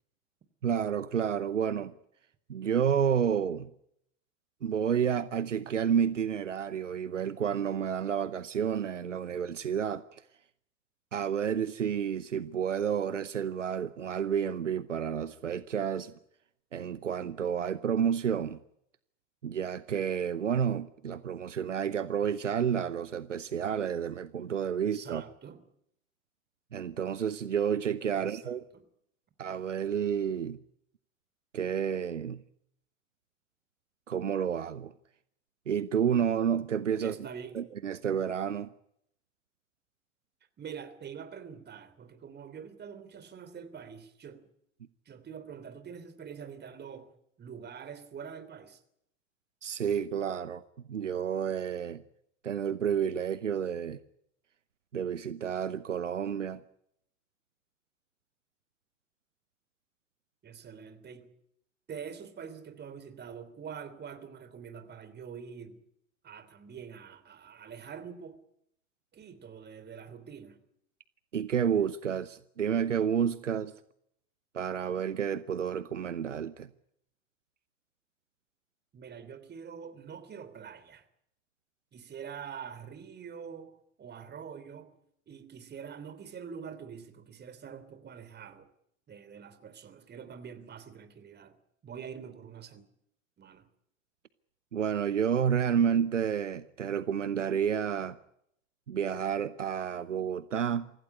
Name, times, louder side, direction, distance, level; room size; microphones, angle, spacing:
voice 1, 0.6-1.9 2.5-3.7 4.6-10.2 11.1-16.1 16.7-18.6 19.4-25.2 26.7-28.6 29.4-30.6 31.5-32.4 34.1-34.9 35.7-37.2 37.5-38.7 49.6-50.6 50.9-52.0 52.4-54.0 54.9-56.6 71.3-73.7 74.5-76.7 94.7-98.2 98.9-100.9, right 8 dB, 80° right, 0.8 m, -30 dB
voice 2, 24.8-25.6 28.2-28.9 37.0-37.6 40.6-44.4 45.0-47.1 47.4-48.8 60.4-61.3 61.9-65.8 66.2-68.4 69.1-70.6 78.9-81.0 81.9-84.9 85.3-88.7 89.1-91.5 91.8-92.8 93.4-93.7, right 7 dB, 25° right, 3.2 m, -45 dB
25.0 x 16.0 x 9.8 m
figure-of-eight pair, 75°, 37 cm